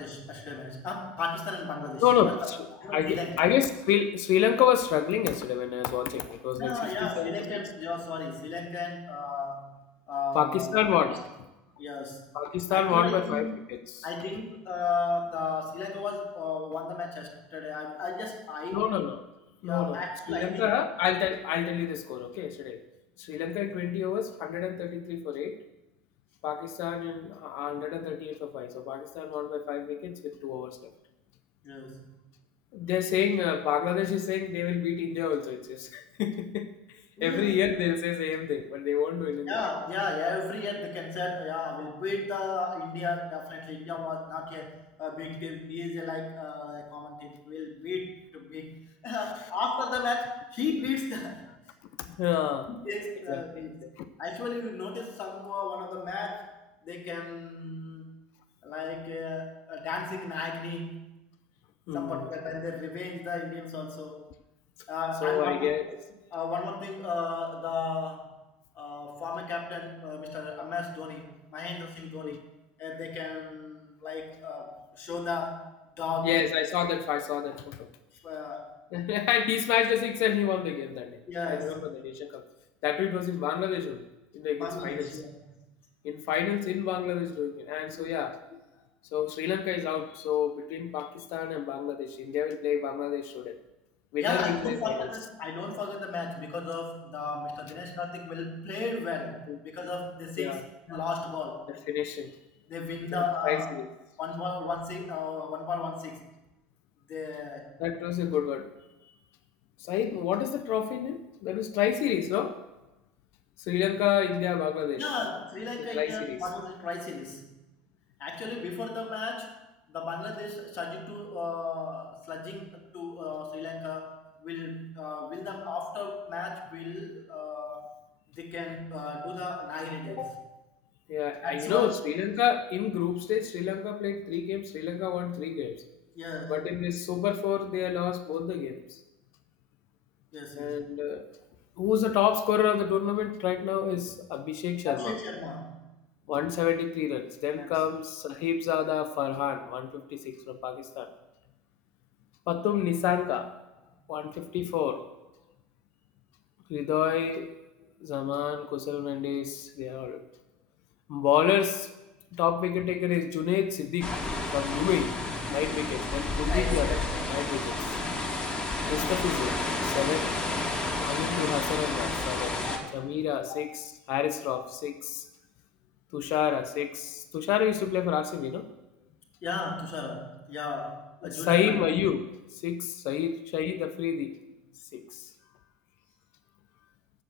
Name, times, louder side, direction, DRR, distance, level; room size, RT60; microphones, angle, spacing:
voice 1, 0.0-3.4 6.6-9.8 10.1-11.2 11.8-12.2 12.7-13.5 14.0-18.9 19.6-20.7 31.6-32.0 37.2-37.5 39.5-48.7 49.0-51.5 52.7-53.8 54.2-56.6 56.8-58.1 58.6-61.0 61.9-64.3 64.9-66.0 66.3-68.3 68.7-72.4 72.8-75.7 76.0-76.4 78.2-78.7 81.3-81.8 84.5-85.6 87.9-88.1 94.2-101.7 102.7-103.7 104.2-106.2 107.1-107.8 115.0-117.5 118.2-119.6 119.9-127.9 128.4-130.5 131.4-131.9 136.1-136.6 140.3-140.8 144.9-145.8 147.6-147.8 165.5-165.8 170.6-170.9 172.7-173.0 173.5-173.6 174.5-174.7 179.4-181.8, left 4 dB, 50° left, 1 dB, 2.5 m, -35 dB
voice 2, 2.0-2.6 2.9-7.3 10.3-11.1 12.3-14.1 18.7-19.2 19.6-20.0 20.3-22.8 23.2-25.6 26.4-30.9 32.7-36.7 37.2-39.6 52.0-52.7 53.3-53.4 61.9-62.3 65.2-65.8 72.2-72.4 76.2-77.9 78.9-81.2 81.4-82.4 82.8-84.1 84.3-85.1 86.0-88.4 89.1-93.6 94.1-95.1 99.5-99.6 100.4-100.6 101.9-102.3 103.0-103.8 107.8-108.7 109.8-112.6 113.6-115.0 115.8-116.4 131.1-135.8 136.5-139.0 140.6-141.3 141.8-145.1 146.3-151.1 152.5-153.5 154.1-155.0 156.7-157.5 158.0-160.2 161.1-161.9 162.3-164.1 164.5-165.2 165.5-167.0 167.3-168.0 168.9-169.5 169.8-170.3 170.9-172.6 172.9-175.2 176.1-178.7 181.2-182.2 182.5-184.3 184.9-185.3, left 10 dB, 65° left, 10 dB, 0.7 m, -29 dB
sound 1, 164.0-172.8, left 2 dB, 25° left, 2.4 m, -31 dB
7.5 x 7.0 x 8.0 m, 0.97 s
hypercardioid pair, 90°, 5 cm